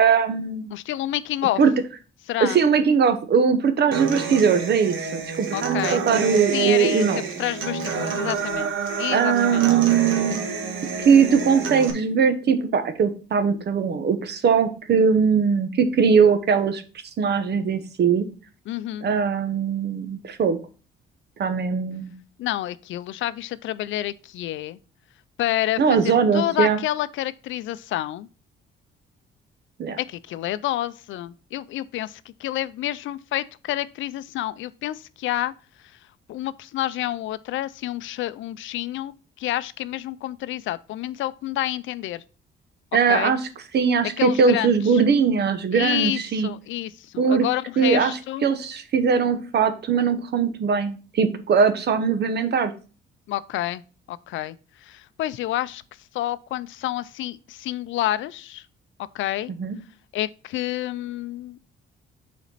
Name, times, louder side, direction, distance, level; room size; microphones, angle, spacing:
voice 1, 0.0-0.7 1.6-1.7 2.4-7.2 9.1-10.4 11.0-16.8 17.2-18.3 19.0-20.6 21.4-22.1 25.8-26.8 29.8-30.0 42.9-43.4 43.7-46.5 47.2-47.4 47.8-52.7 59.6-59.8, right 6 dB, 55° right, 1.1 m, -20 dB
voice 2, 0.7-1.6 2.3-2.6 5.5-6.0 6.5-7.1 7.4-9.7 18.7-19.1 22.4-24.8 25.4-28.3 30.0-35.5 36.3-39.1 39.4-42.2 43.1-43.3 44.2-45.0 45.7-48.5 53.3-53.8 54.1-54.6 54.8-55.8 56.1-58.7 59.1-59.5 60.1-61.6, left 14 dB, 80° left, 0.5 m, -28 dB
Human voice / Acoustic guitar, 3.9-11.9, right 6 dB, 80° right, 1.7 m, -28 dB
7.1 x 4.2 x 4.1 m
cardioid pair, 90°, 20 cm